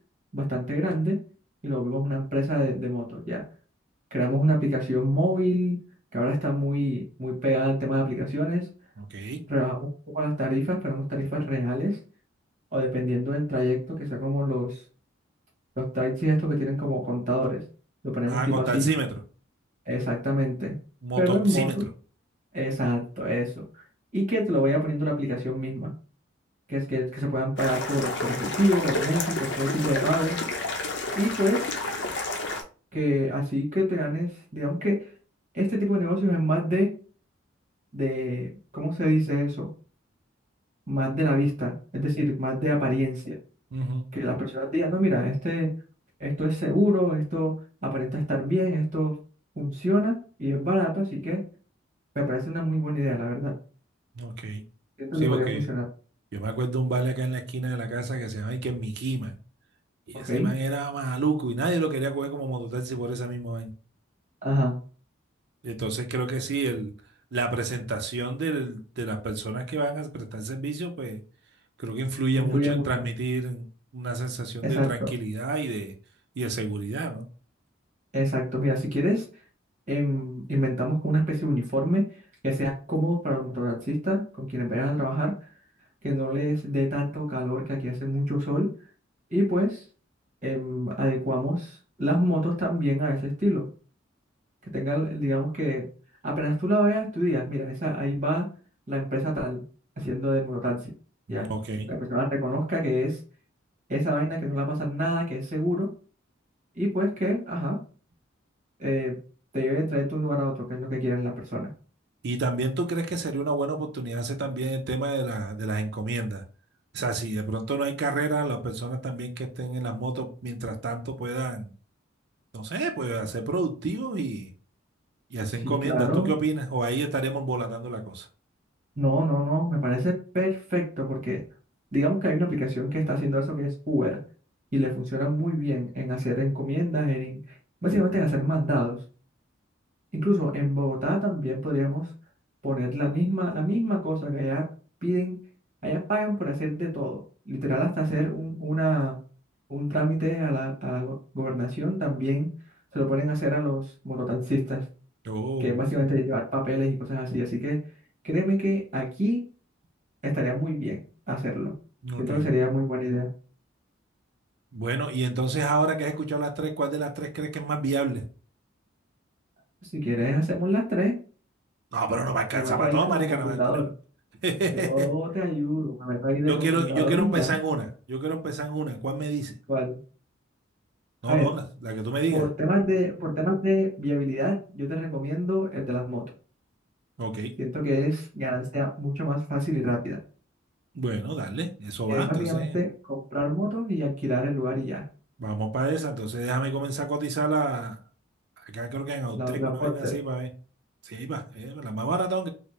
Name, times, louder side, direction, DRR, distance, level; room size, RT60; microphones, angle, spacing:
voice 1, 0.3-1.2 1.6-3.4 4.1-5.8 6.1-8.6 9.5-9.9 10.1-12.0 12.7-14.8 15.8-17.6 18.0-18.9 19.9-20.8 21.2-21.8 22.5-23.5 24.1-25.9 26.7-30.4 31.1-31.7 32.9-35.1 35.5-36.9 37.9-39.7 40.9-43.4 44.1-45.7 46.2-47.6 47.8-49.1 49.6-51.4 52.1-53.5 55.0-55.8 60.1-60.5 64.4-64.8 72.4-73.0 74.6-75.1 78.1-79.2 79.9-82.1 82.4-85.3 86.0-88.7 89.3-89.8 90.4-93.6 94.7-95.9 96.2-98.5 98.9-99.6 100.0-100.8 101.3-101.5 101.9-103.2 103.9-105.9 106.7-107.8 108.8-109.2 109.5-111.7 125.6-126.3 129.0-131.4 131.9-134.2 134.7-137.4 137.8-139.0 140.1-142.1 142.6-144.7 145.0-145.4 145.8-149.2 149.7-152.5 152.9-154.8 155.6-157.8 158.2-159.5 160.2-161.7 162.2-163.3 169.9-171.2 172.5-173.8 174.7-177.6 179.7-180.0 181.3-181.5 182.3-186.2 187.6-190.2 192.1-195.0 199.3-200.1, equal, 40° right, -1 dB, 1.0 m, -26 dB
voice 2, 9.0-9.4 18.3-19.2 21.0-21.8 43.7-44.1 54.2-54.6 55.2-55.7 56.3-59.4 60.1-63.7 65.6-66.9 67.3-71.2 71.8-73.6 73.9-75.9 76.4-77.3 101.3-101.9 112.2-116.4 116.9-121.7 122.5-124.5 125.3-128.3 155.2-155.8 162.0-162.5 164.7-168.2 171.9-173.9 174.4-175.1 176.5-179.5 181.2-182.5 187.2-187.5 190.9-192.8 195.4-198.0 198.6-200.5 201.0-202.5, right 3 dB, 55° right, 5 dB, 0.5 m, -29 dB
sound 1, 27.6-32.6, left 2 dB, 60° left, 0.7 m, -30 dB
4.2 x 2.1 x 3.1 m, 0.37 s
head